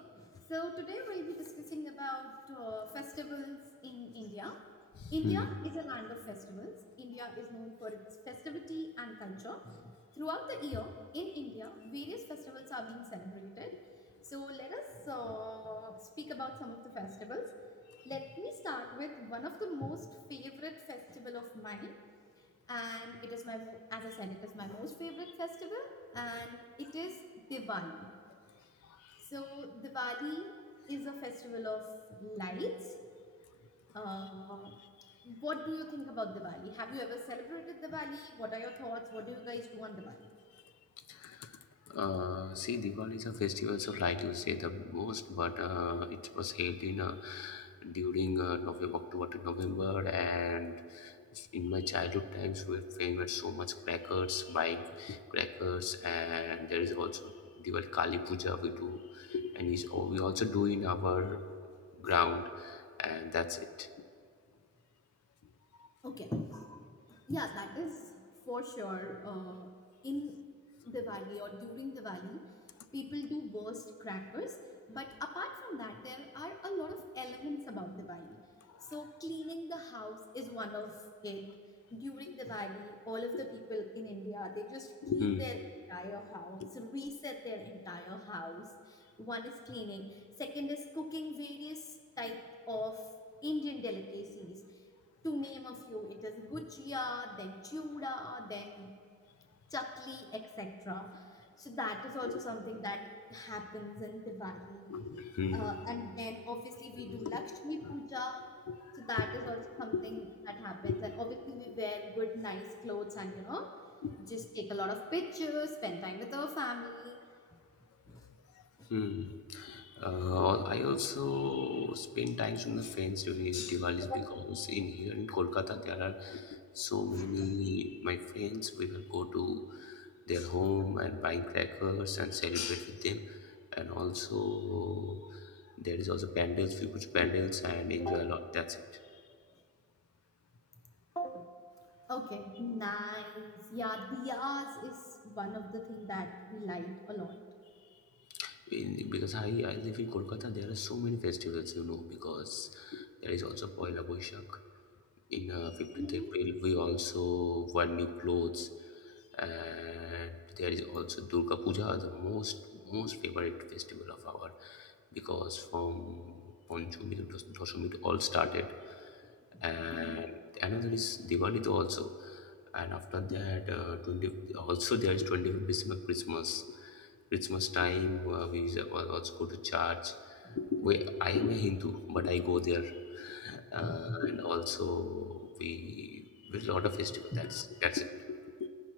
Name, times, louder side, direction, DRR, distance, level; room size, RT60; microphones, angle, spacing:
voice 1, 0.0-4.6 5.1-6.7 7.0-9.9 10.2-13.7 14.3-17.5 18.0-21.9 22.7-26.6 26.9-27.2 27.5-28.1 29.3-30.5 30.9-31.8 32.1-32.7 33.9-34.8 35.2-40.3 62.0-62.1 66.0-66.8 67.1-68.1 68.5-69.7 70.0-70.3 70.9-72.4 72.9-74.5 74.9-78.4 78.9-80.9 81.2-81.4 81.9-85.6 85.9-91.8 92.2-92.4 92.7-93.0 93.4-94.6 95.2-98.9 99.7-103.0 103.3-104.9 105.5-108.4 109.0-113.7 114.0-117.2 118.1-118.3 118.8-118.9 124.1-124.2 127.1-127.4 138.0-138.2 141.2-141.4 142.1-144.9 145.2-147.4 155.6-156.3 169.5-169.6 169.9-170.2 180.4-180.5 183.8-184.2 187.3-187.4, left 1 dB, 15° left, 4 dB, 0.5 m, -41 dB
voice 2, 5.0-5.5 29.0-29.2 41.1-41.5 41.9-57.3 57.6-61.4 62.0-63.9 65.8-65.9 78.7-79.0 82.3-82.4 85.0-85.5 86.6-86.7 102.2-102.3 104.9-105.7 107.0-107.4 107.8-107.9 108.7-109.0 109.9-110.0 110.8-111.0 114.0-114.1 118.9-135.5 135.8-138.8 148.3-154.6 155.3-158.7 159.0-166.4 166.7-169.1 169.6-188.7, left 5 dB, 85° left, 11 dB, 0.4 m, -35 dB
15.5 x 5.8 x 3.1 m, 2.2 s
head